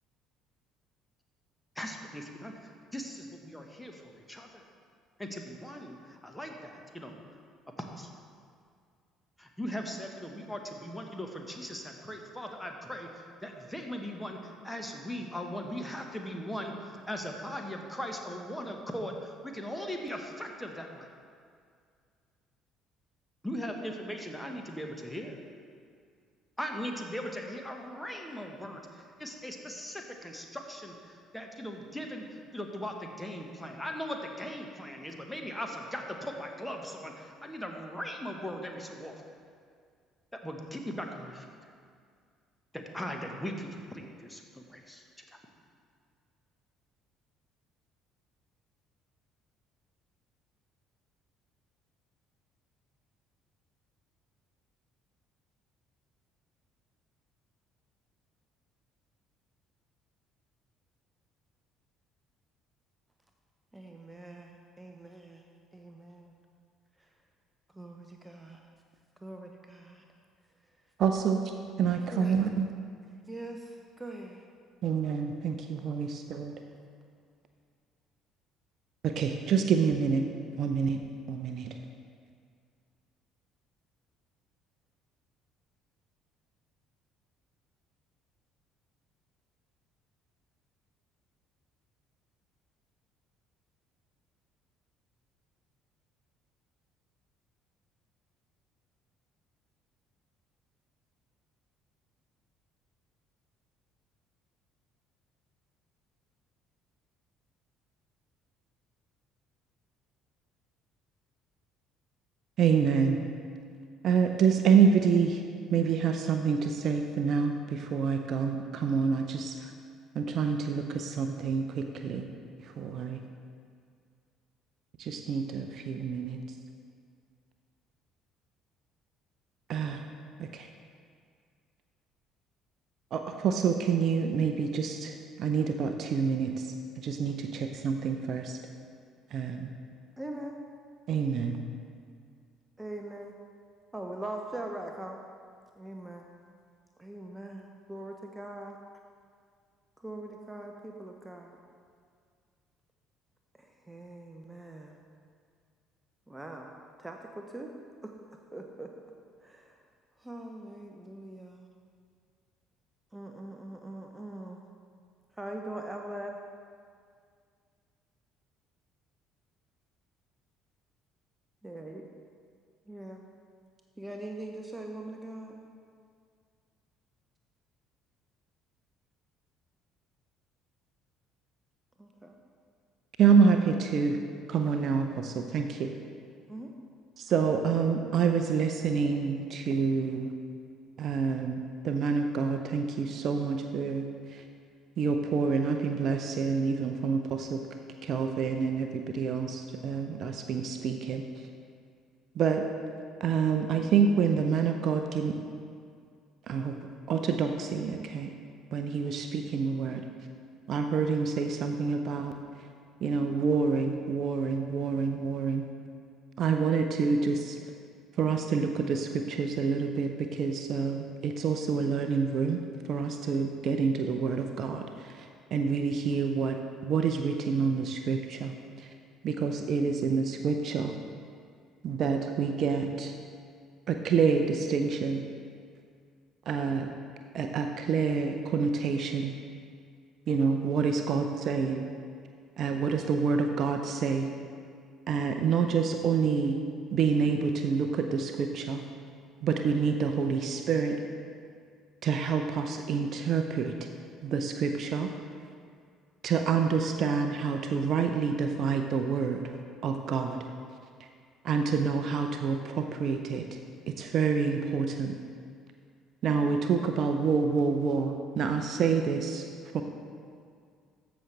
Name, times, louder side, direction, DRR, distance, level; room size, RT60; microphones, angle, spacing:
voice 1, 1.7-4.7 5.2-7.2 7.8-8.1 9.4-21.1 23.4-25.4 26.6-39.2 40.3-41.5 42.7-45.4, equal, 10° left, 3 dB, 1.3 m, -39 dB
voice 2, 63.7-66.4 67.0-67.1 67.7-68.6 69.2-70.0 72.1-72.4 73.3-74.4 140.2-140.6 142.8-143.4 143.9-145.2 145.8-146.3 147.0-148.8 150.0-151.6 153.5-155.0 156.3-156.7 157.0-157.7 158.0-158.1 158.5-158.9 159.4-159.8 160.2-161.7 163.1-164.7 165.3-166.4 171.6-172.1 172.9-173.2 174.0-175.6 182.0-182.3 186.5-186.7, right 1 dB, 15° right, 2 dB, 0.8 m, -42 dB
voice 3, 71.0-71.5 71.8-72.7 74.8-76.5 79.0-80.2 80.6-81.0 81.3-81.8 112.6-113.2 114.0-115.4 115.7-119.7 120.1-122.3 122.6-123.2 125.0-126.4 129.7-130.0 130.4-130.7 133.1-138.6 139.3-139.7 141.1-141.6 183.2-184.2 184.5-185.9 187.2-190.3 191.0-194.0 194.3-194.4 195.0-197.6 198.0-201.2 202.4-202.7 203.2-205.4 206.5-206.8 207.1-208.3 208.7-210.0 210.7-212.4 213.0-215.6 216.4-217.6 218.2-222.6 222.8-226.6 226.8-228.9 229.2-230.9 231.8-233.1 233.9-235.2 236.5-236.9 237.3-239.3 240.3-241.8 242.6-244.3 245.1-246.6 246.9-248.8 249.4-251.0 252.0-253.7 254.2-255.1 256.2-259.5 259.8-260.4 261.4-263.6 263.9-265.2 266.2-269.4 269.7-269.8, right 6 dB, 55° right, 6 dB, 0.6 m, -27 dB
14.0 x 6.1 x 3.4 m, 2.1 s
figure-of-eight pair, 55°, 0 cm